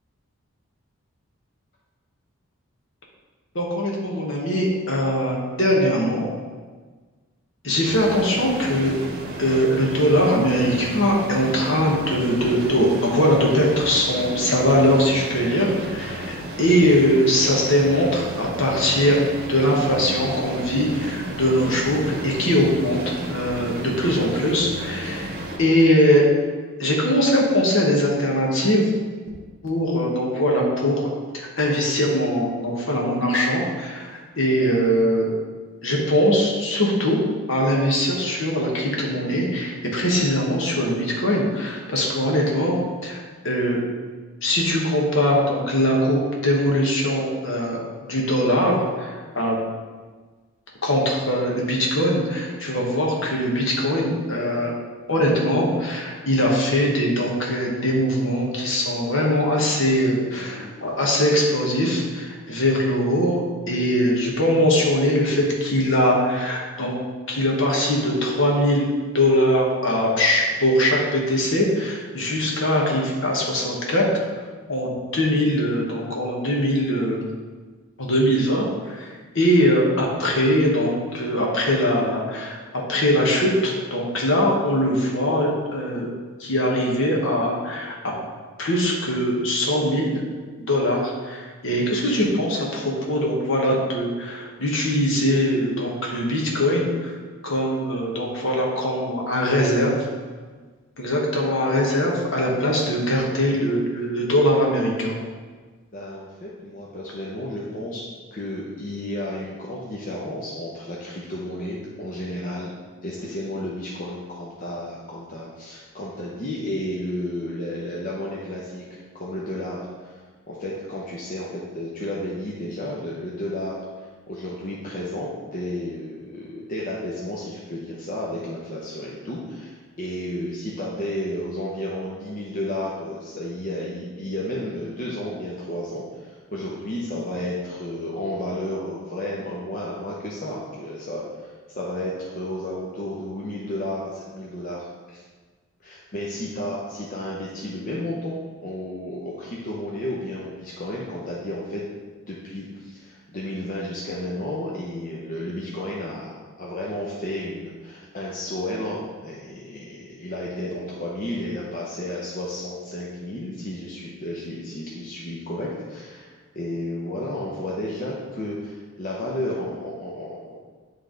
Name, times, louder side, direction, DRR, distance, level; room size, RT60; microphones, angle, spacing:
voice 1, 3.5-6.3 7.6-9.0 9.4-19.2 19.5-26.3 26.8-28.9 29.6-31.0 31.3-35.3 35.8-37.2 37.5-43.2 43.4-43.8 44.4-49.6 50.8-54.7 55.1-66.9 67.3-74.1 74.7-77.2 78.0-79.1 79.3-86.1 86.4-88.1 88.6-90.2 90.6-97.1 97.4-99.9 101.0-105.2, equal, 60° left, -1 dB, 1.3 m, -21 dB
sound 1, 7.8-25.6, right 1 dB, 45° right, 0.9 m, -33 dB
voice 2, 60.2-60.7 100.1-100.2 105.9-108.1 108.3-112.7 113.0-120.2 120.5-145.2 145.8-151.9 152.3-170.6, left 1 dB, 40° left, -4 dB, 0.7 m, -32 dB
9.6 x 3.4 x 3.9 m, 1.4 s
head